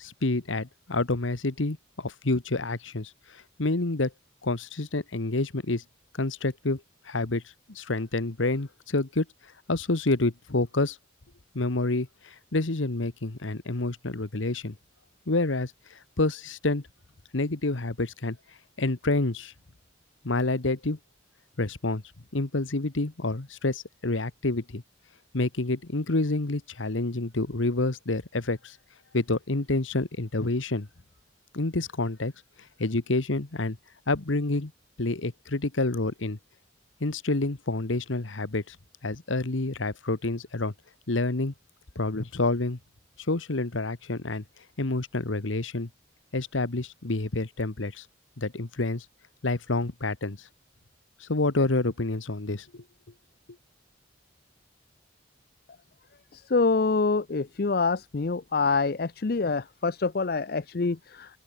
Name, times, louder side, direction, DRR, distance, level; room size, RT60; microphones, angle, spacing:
voice 1, 0.0-4.1 4.4-5.8 6.1-6.8 7.1-7.4 7.7-9.3 9.7-11.0 11.5-14.8 15.3-16.8 17.3-18.4 18.8-19.5 20.2-21.0 21.6-22.0 22.3-24.8 25.3-28.8 29.1-30.9 31.5-32.3 32.8-33.8 34.1-34.7 35.0-36.4 37.0-38.8 39.0-40.7 41.1-41.5 41.9-42.8 43.3-44.4 44.8-45.9 46.3-48.1 48.4-49.0 49.4-50.5 51.2-52.8, left 2 dB, 85° left, 1.3 m, -28 dB
voice 2, 56.3-61.4, left 4 dB, 50° left, 0.6 m, -26 dB
open air
head